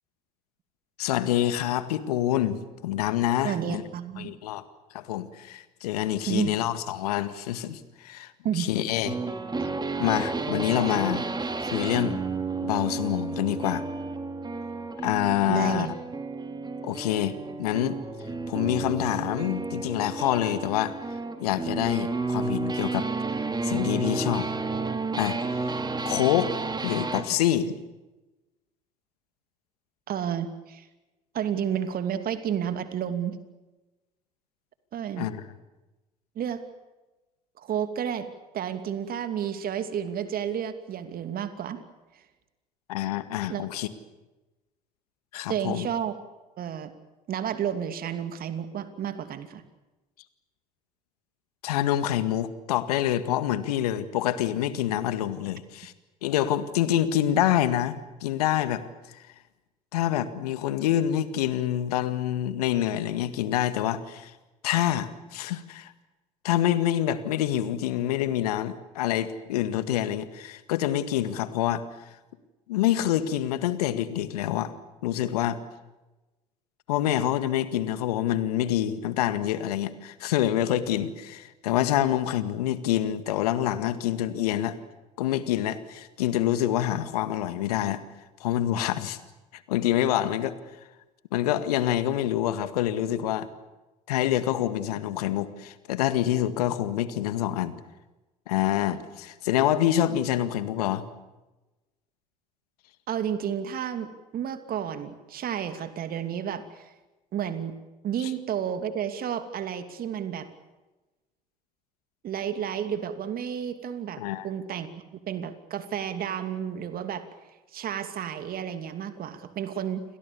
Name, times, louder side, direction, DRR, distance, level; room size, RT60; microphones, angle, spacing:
voice 1, 1.0-3.8 4.2-4.6 4.9-9.2 10.0-11.2 11.7-12.2 12.6-13.9 15.0-15.9 16.8-18.0 18.5-21.0 21.4-23.1 23.6-24.5 25.2-26.5 26.8-27.8 35.2-35.4 42.9-43.9 45.3-45.9 51.6-55.9 56.2-58.8 59.1-59.2 59.9-64.3 64.6-65.9 66.4-71.8 72.7-74.7 75.0-75.6 76.9-84.8 85.2-88.0 88.4-89.2 89.7-90.6 91.3-93.5 94.1-97.7 98.5-101.1 108.2-108.3 114.2-114.5, left 12 dB, 75° left, 13 dB, 1.9 m, -26 dB
voice 2, 3.4-4.3 6.3-6.6 8.4-8.7 15.5-15.9 30.1-30.9 31.3-33.4 34.9-35.3 36.4-36.6 37.6-38.3 38.5-41.8 42.1-42.2 43.5-43.7 45.5-46.1 46.6-46.9 47.3-49.6 103.1-106.9 107.3-107.7 108.0-110.5 112.2-117.3 117.7-120.0, right 9 dB, 50° right, 10 dB, 2.8 m, -31 dB
sound 1, 9.0-27.3, right 3 dB, 20° right, 3.6 m, -31 dB
29.5 x 23.0 x 7.2 m, 1.1 s
hypercardioid pair, 60°, 20 cm